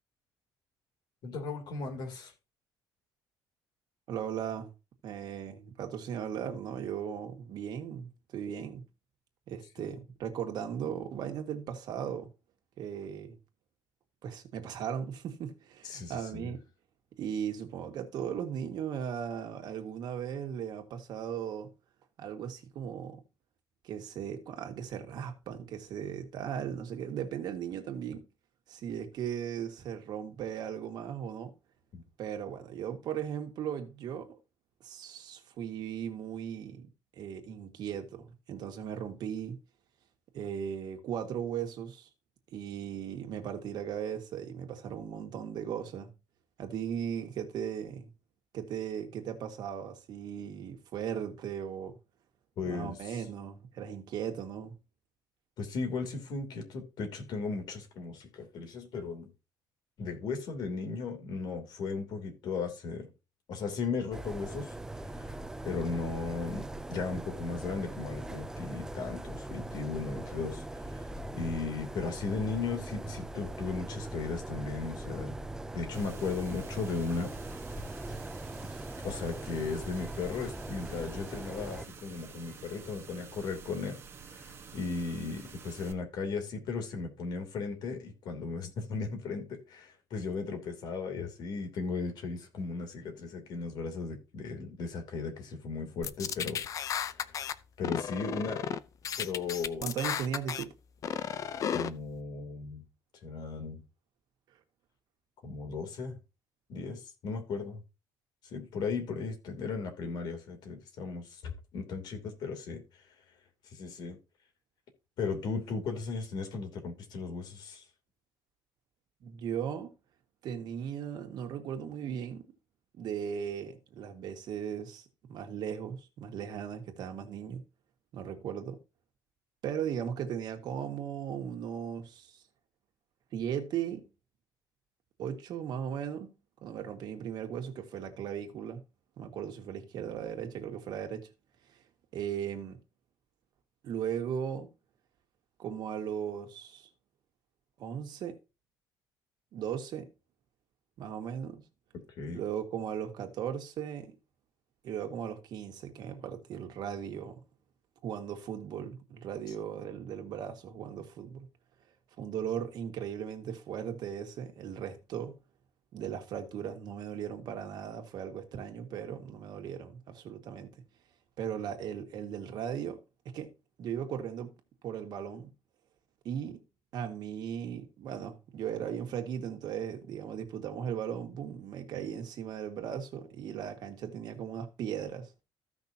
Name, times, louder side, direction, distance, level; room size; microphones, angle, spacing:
voice 1, 1.2-2.3 15.8-16.5 31.9-32.0 52.6-53.0 55.6-59.3 60.0-63.1 63.5-64.7 65.1-65.4 65.6-75.4 75.7-77.3 79.0-84.0 84.3-96.6 97.1-97.4 97.8-98.7 99.2-99.9 101.7-102.8 103.2-103.8 105.4-106.2 106.7-107.8 108.5-112.8 113.7-114.2 115.2-117.8 152.2-152.4, left 4 dB, 60° left, 2.9 m, -36 dB
voice 2, 4.1-4.7 5.0-8.8 9.5-12.3 12.8-13.4 14.2-16.6 17.2-21.7 22.2-23.2 23.8-28.2 28.7-31.5 32.2-34.4 34.8-36.8 37.2-39.6 40.3-42.1 42.5-46.1 46.6-48.1 48.5-52.0 52.6-54.7 99.8-100.7 119.2-119.9 120.4-122.4 122.9-127.6 128.1-128.8 129.6-132.4 133.3-134.1 135.2-136.3 136.6-138.8 139.2-141.3 142.1-142.8 143.8-144.7 145.6-146.9 147.8-148.4 149.5-150.1 151.0-151.6 152.3-154.2 154.8-157.4 158.0-161.5 162.2-165.4 165.9-170.8 171.4-173.0 173.3-173.5 173.8-174.5 174.8-175.5 176.2-176.6 176.9-185.3, right 8 dB, 60° right, 1.8 m, -37 dB
sound 1, 64.1-81.9, right 1 dB, 5° right, 0.4 m, -41 dB
sound 2, 75.9-85.9, right 6 dB, 30° right, 1.2 m, -50 dB
sound 3, 96.0-97.5 97.8-98.8 99.0-100.6 101.0-101.9, left 8 dB, 45° left, 0.6 m, -34 dB
15.0 x 5.9 x 2.8 m
cardioid pair, 140°, 8 cm